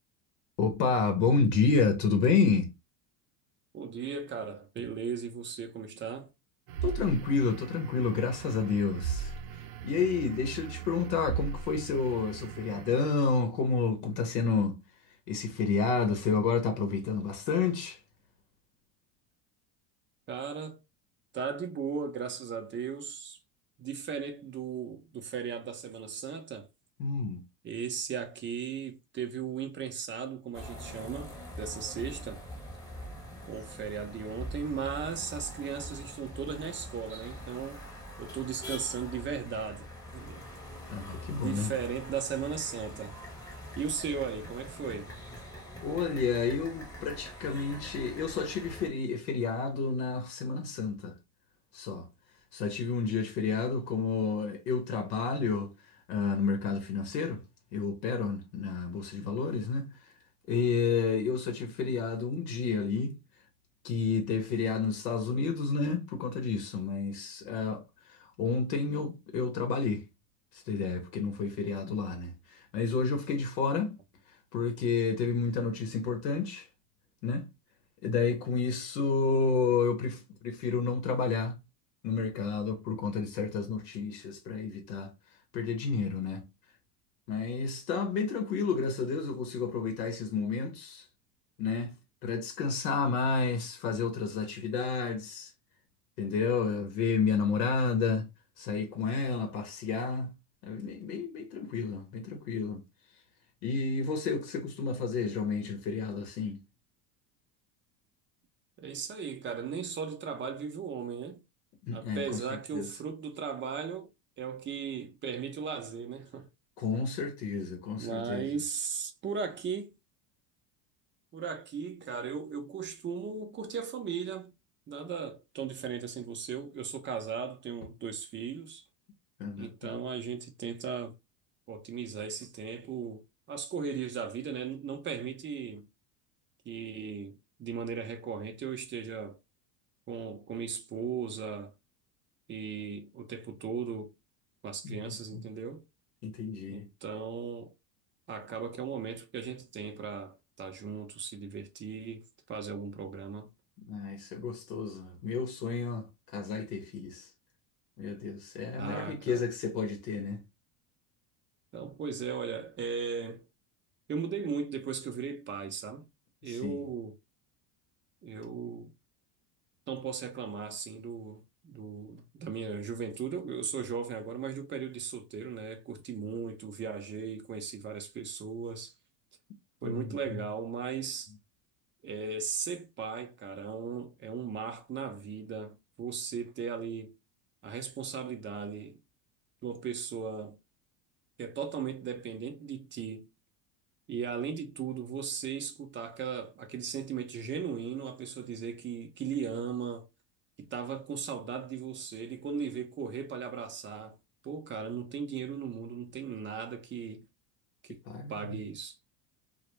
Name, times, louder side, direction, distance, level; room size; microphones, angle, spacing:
voice 1, 0.6-2.7 6.8-9.3 9.8-14.8 15.3-18.0 27.0-27.4 40.9-41.7 45.8-51.2 51.7-52.1 52.5-55.7 56.1-57.4 57.7-60.0 60.5-63.2 63.8-70.1 70.5-74.0 74.5-76.7 77.2-77.5 78.0-81.6 82.0-85.1 85.5-86.4 87.3-91.0 91.6-91.9 92.2-95.5 96.2-98.3 98.6-100.3 100.6-102.8 103.6-106.6 111.8-112.4 112.7-112.9 116.8-118.5 129.4-129.9 144.8-145.4 146.2-146.9 153.9-157.3 158.0-160.4 166.4-166.8 179.8-180.4 208.1-208.6, left 5 dB, 85° left, 0.9 m, -30 dB
voice 2, 3.7-6.3 20.3-20.8 21.3-23.4 23.8-26.7 27.6-32.4 33.5-37.9 38.2-39.9 40.1-40.5 41.3-43.2 43.8-45.1 105.2-105.4 108.8-111.4 111.9-114.1 114.4-116.5 118.0-119.9 121.3-124.5 124.9-128.8 129.6-131.1 131.7-133.2 133.5-135.9 136.7-139.4 140.1-141.7 142.5-144.1 144.6-145.8 146.7-147.7 148.3-153.5 158.8-159.4 161.7-163.4 164.1-166.1 166.4-167.1 168.2-168.9 169.9-178.9 179.8-181.3 182.0-187.1 187.6-189.0 189.6-190.6 191.4-193.3 194.1-200.1 200.7-204.2 204.4-207.2 207.8-208.0 208.3-209.0, right 6 dB, 25° right, 0.5 m, -37 dB
sound 1, 6.7-13.4, right 8 dB, 70° right, 0.5 m, -38 dB
sound 2, 30.5-48.9, equal, 10° left, 0.8 m, -44 dB
2.2 x 2.2 x 3.0 m
supercardioid pair, 100°, 47 cm